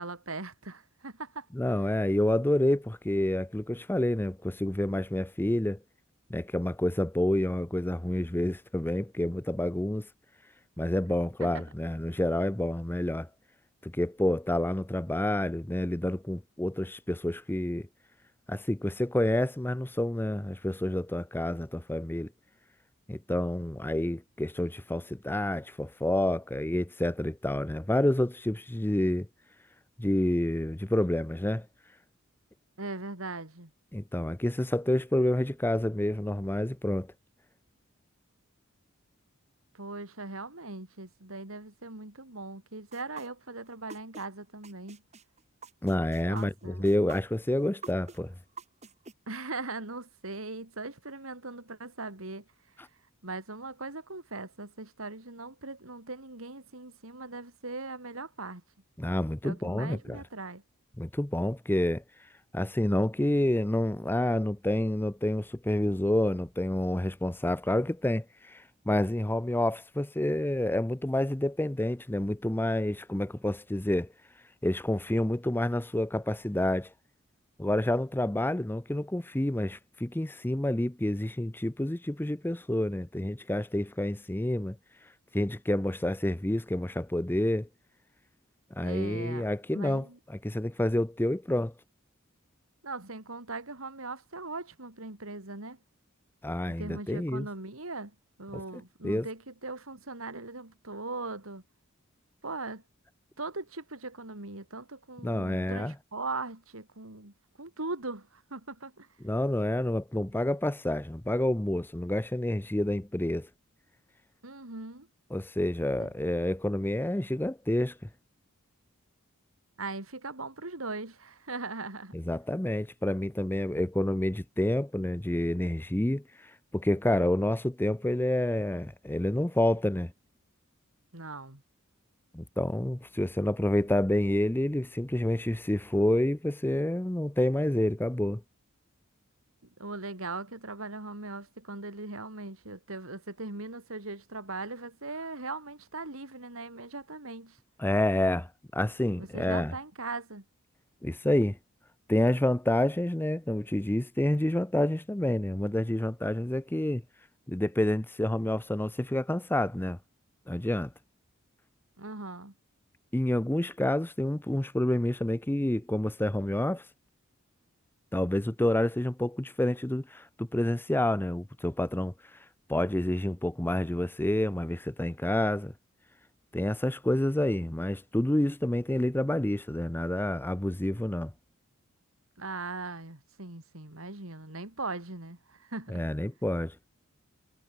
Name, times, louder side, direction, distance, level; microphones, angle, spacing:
voice 1, 0.0-1.5 11.4-11.6 32.8-33.7 39.7-45.0 46.2-46.9 49.3-52.4 53.2-58.6 59.4-60.6 88.8-89.5 89.7-90.2 92.8-95.8 96.8-101.6 102.4-102.8 103.4-109.1 114.4-115.1 116.0-116.1 119.8-122.1 131.1-131.6 139.8-147.6 149.2-150.4 162.0-162.5 182.4-186.1, right 3 dB, 85° right, 4.0 m, -39 dB
voice 2, 1.5-5.8 6.3-10.1 10.8-13.3 13.8-17.9 18.5-22.3 23.1-29.3 30.0-31.7 33.9-37.1 45.8-48.3 59.0-60.2 61.0-62.0 62.5-74.1 74.6-76.9 77.6-84.8 85.3-87.7 88.7-91.7 96.4-97.5 98.5-98.6 99.0-99.3 105.2-105.9 109.2-113.5 115.3-117.9 122.1-130.1 132.3-138.4 147.8-149.7 151.0-151.6 152.1-157.0 157.5-160.0 160.5-160.9 163.1-166.8 168.1-172.1 172.7-175.7 176.5-181.3 185.9-186.7, left 1 dB, 10° left, 0.7 m, -28 dB
sound 1, 42.9-44.3 44.6-49.1, right 4 dB, 35° right, 4.4 m, -45 dB
head